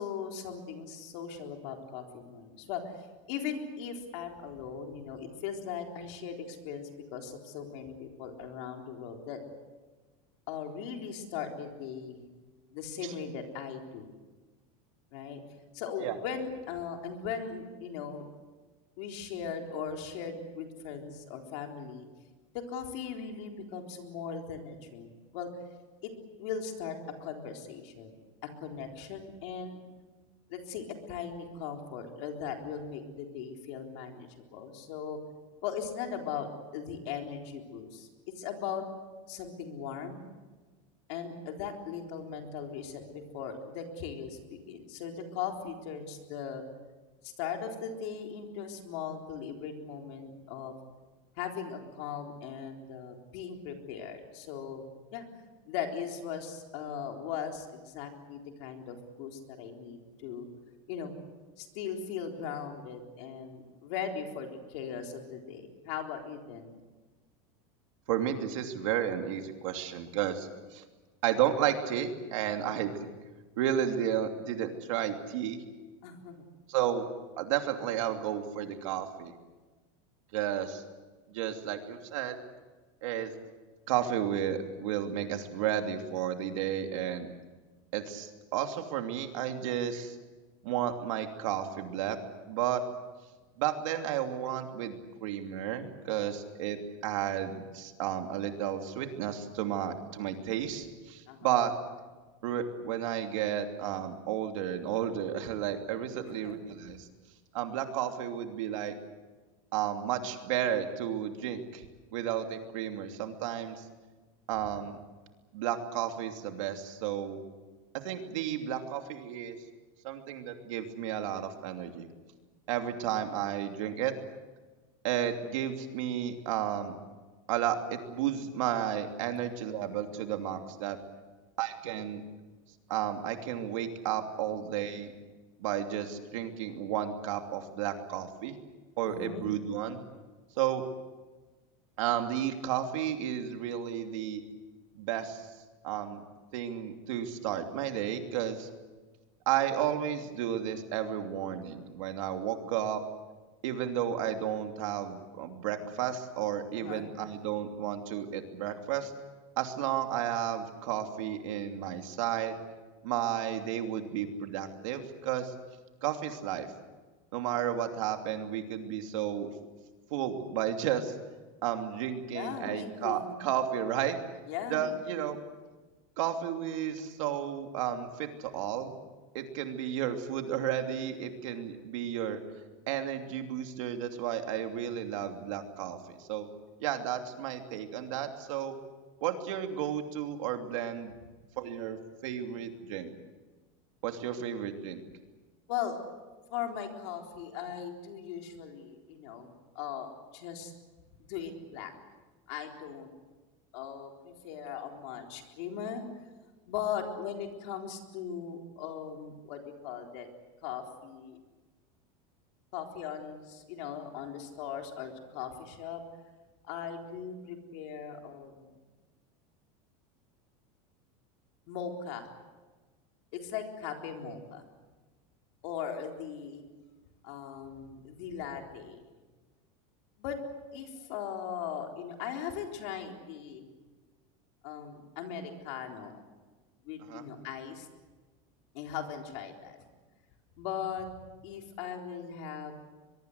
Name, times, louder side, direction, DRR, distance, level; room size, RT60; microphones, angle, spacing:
voice 1, 0.0-9.4 10.5-12.2 12.7-14.1 15.1-15.4 15.7-18.3 19.0-22.1 22.7-25.5 26.0-26.1 26.4-28.1 28.6-29.8 30.5-35.2 35.6-38.1 38.4-38.8 39.3-40.2 41.1-46.6 47.2-50.7 51.4-55.3 55.7-60.5 60.9-61.1 61.6-66.7 76.0-76.4 101.3-101.5 106.3-106.7 122.8-122.9 139.0-139.5 156.8-157.1 172.3-173.2 174.5-175.0 195.7-196.0 196.5-200.7 201.2-201.9 202.5-203.1 203.7-206.1 206.7-210.3 210.6-211.4 212.7-216.0 216.6-218.7 221.7-222.3 223.3-224.6 225.6-226.6 227.2-229.0 230.2-230.4 230.7-233.7 234.6-236.2 236.8-237.9 238.7-239.8 240.6-241.1 241.4-242.9, left 7 dB, 60° left, 3 dB, 3.9 m, -39 dB
voice 2, 68.1-70.8 71.2-73.1 73.6-75.6 76.7-77.1 77.4-79.3 80.3-80.8 81.3-82.4 83.0-83.3 83.9-87.3 87.9-90.2 90.6-92.2 92.5-92.8 93.6-101.7 102.4-107.1 107.5-108.9 109.7-111.8 112.1-113.8 114.5-115.0 115.5-117.4 118.0-119.6 120.0-122.1 122.7-124.1 125.0-126.9 127.5-131.0 131.6-132.2 132.9-135.1 135.6-138.5 139.0-140.0 140.5-140.8 142.0-144.4 144.9-145.5 145.8-146.2 146.5-148.7 149.5-153.0 153.6-159.1 159.6-162.6 163.0-165.5 166.0-166.7 167.3-169.5 170.1-171.1 171.6-174.2 174.7-175.4 176.2-179.0 179.3-182.4 182.9-186.5 186.8-188.8 189.2-191.1 191.6-193.1 194.0-195.0 237.1-237.2, right 10 dB, 80° right, 5 dB, 2.9 m, -32 dB
23.5 x 22.5 x 8.1 m, 1.3 s
supercardioid pair, 165°, 16 cm